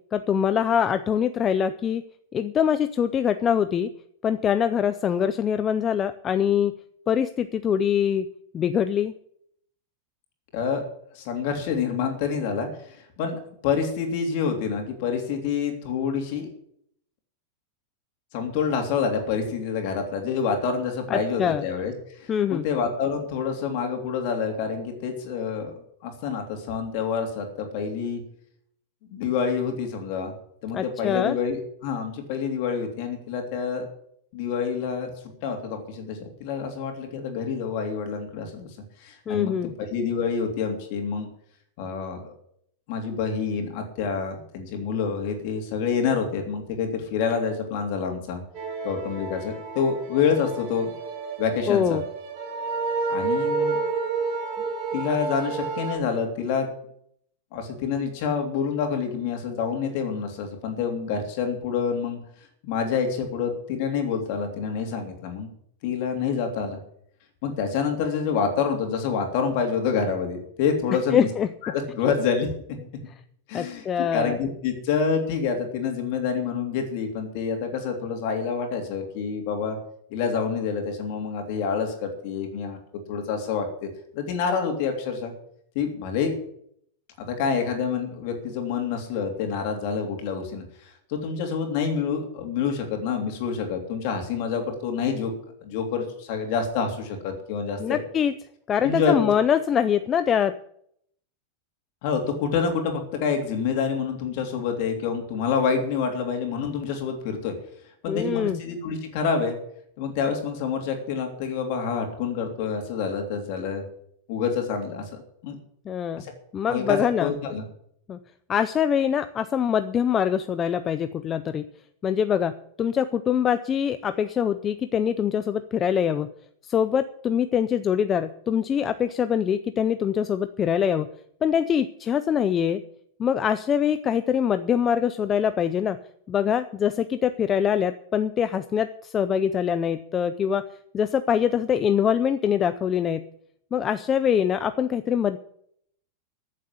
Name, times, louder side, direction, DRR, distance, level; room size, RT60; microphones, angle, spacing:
voice 1, 0.1-2.0 2.3-3.9 4.2-6.7 7.1-8.2 8.5-9.1 21.1-21.6 22.3-22.6 30.7-31.4 39.3-39.7 51.7-52.0 71.1-71.5 73.5-74.4 97.8-98.3 98.7-100.5 108.1-108.6 115.9-116.2 116.5-117.3 118.1-118.2 118.5-121.7 122.0-122.5 122.8-126.3 126.7-131.1 131.4-132.8 133.2-136.0 136.3-140.6 140.9-143.2 143.7-145.4, left 8 dB, 20° left, 11 dB, 0.5 m, -24 dB
voice 2, 10.5-10.8 11.1-16.5 18.3-25.7 26.0-28.2 29.1-30.3 30.6-33.9 34.3-35.1 35.4-38.7 39.0-39.6 39.9-41.3 41.8-42.4 42.9-48.4 48.8-50.9 51.4-52.0 53.1-53.8 54.9-56.7 57.5-62.2 62.6-65.5 65.8-66.8 67.4-71.3 71.6-72.5 73.5-79.8 80.1-82.8 83.1-83.9 84.1-85.3 85.7-86.3 87.2-95.3 95.6-98.0 98.8-99.3 102.0-107.5 108.0-109.6 110.0-113.8 114.3-115.6 116.2-116.3 116.7-117.6, left 6 dB, 45° left, 4 dB, 3.3 m, -27 dB
sound 1, 48.5-55.9, right 4 dB, 30° right, 6.1 m, -30 dB
14.5 x 7.6 x 8.3 m, 0.68 s
supercardioid pair, 170°, 0 cm